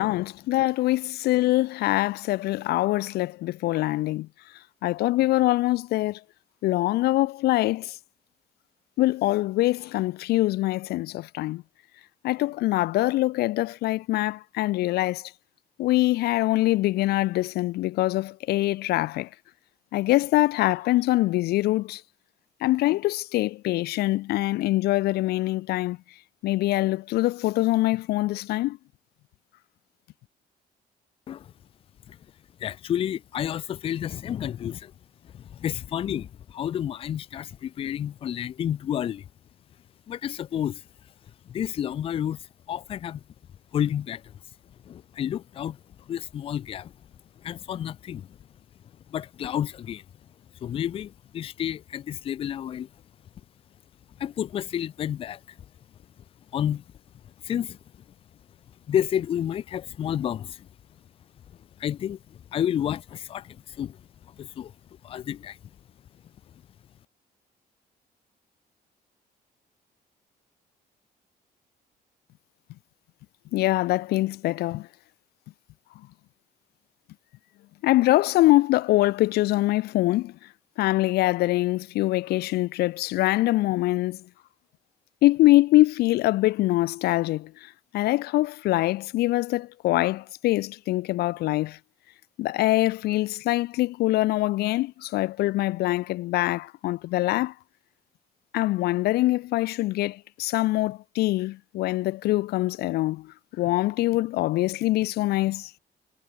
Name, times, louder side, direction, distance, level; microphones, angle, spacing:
voice 1, 0.0-4.3 4.8-6.2 6.6-8.0 9.0-11.6 12.2-15.3 15.8-19.3 19.9-22.0 22.6-26.0 26.4-28.8 73.5-74.9 77.8-80.3 80.8-84.2 85.2-91.8 92.4-97.5 98.5-105.7, left 17 dB, 90° left, 0.6 m, -24 dB
voice 2, 32.6-34.9 35.2-39.3 40.1-40.8 41.5-43.2 43.7-44.4 44.9-45.8 46.1-46.9 47.4-48.4 49.1-50.0 50.6-52.9 54.2-55.4 56.5-56.8 57.4-57.8 58.9-60.7 61.8-64.0 64.3-64.7 65.0-65.6, left 10 dB, 35° left, 0.5 m, -30 dB
cardioid pair, 175°, 16 cm